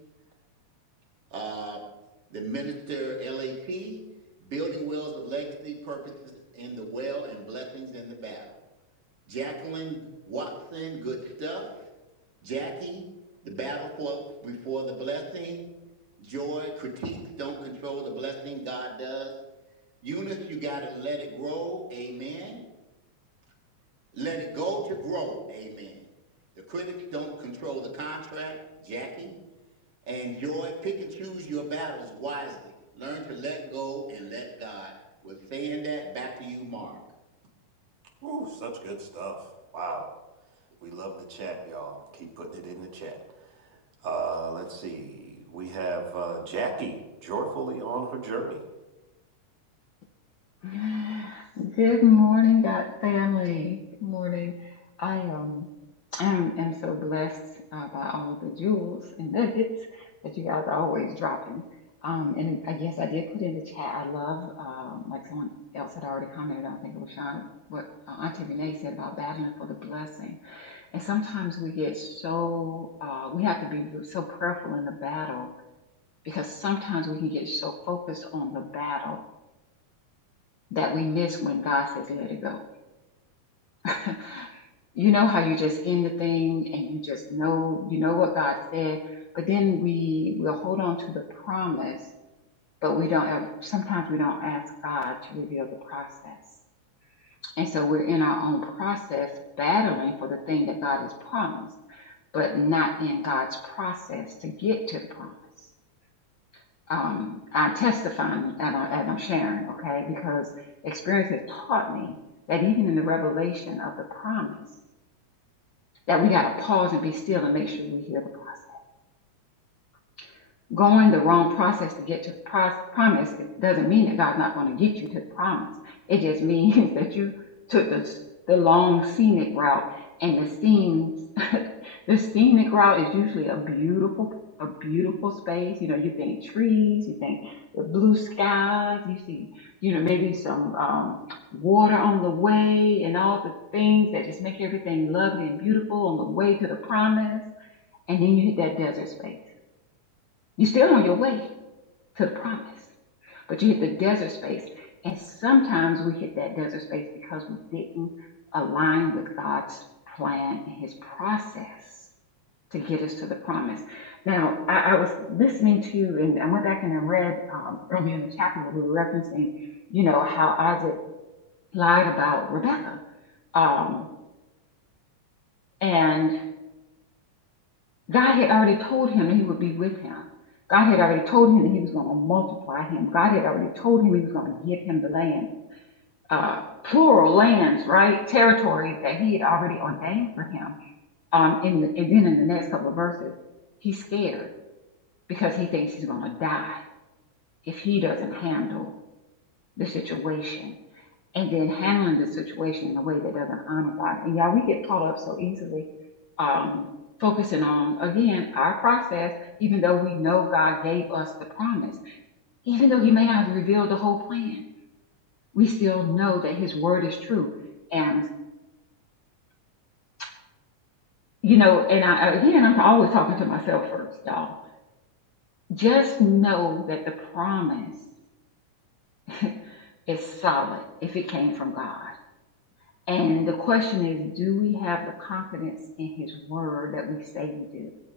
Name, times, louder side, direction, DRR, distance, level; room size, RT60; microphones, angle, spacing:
voice 1, 1.3-1.8 2.3-4.0 4.4-8.5 9.3-11.8 12.4-13.1 13.4-15.6 16.2-19.3 20.0-22.6 24.1-26.0 26.7-29.4 30.1-34.9 35.2-37.0, right 2 dB, 50° right, -1 dB, 4.4 m, -34 dB
voice 2, 38.2-40.1 40.8-43.7 44.0-48.6, right 4 dB, 90° right, 2 dB, 3.9 m, -34 dB
voice 3, 50.6-55.7 56.1-57.4 57.7-61.6 62.0-75.5 76.2-79.2 80.7-82.6 83.8-84.7 85.0-92.0 92.8-96.4 97.4-99.3 99.6-105.3 106.9-110.5 110.8-112.1 112.5-114.6 116.1-118.8 120.2-120.3 120.7-127.4 127.7-128.2 128.5-134.3 134.6-141.2 141.5-147.7 148.1-149.4 150.6-151.5 152.2-152.7 153.2-158.1 158.5-161.8 162.7-169.5 169.9-171.0 171.7-173.0 173.5-174.1 175.8-176.5 178.1-180.3 180.7-185.8 186.3-190.9 191.3-193.3 193.8-194.5 195.3-196.8 197.7-198.9 199.8-200.7 201.3-205.8 206.4-206.9 207.2-212.2 212.7-214.6 215.5-217.5 217.9-218.3 220.2-220.3 221.4-224.5 225.7-227.9 229.3-232.2 233.1-237.9, left 5 dB, 65° left, 5 dB, 1.2 m, -24 dB
21.5 x 16.5 x 3.5 m, 1.1 s
omnidirectional pair, 3.4 m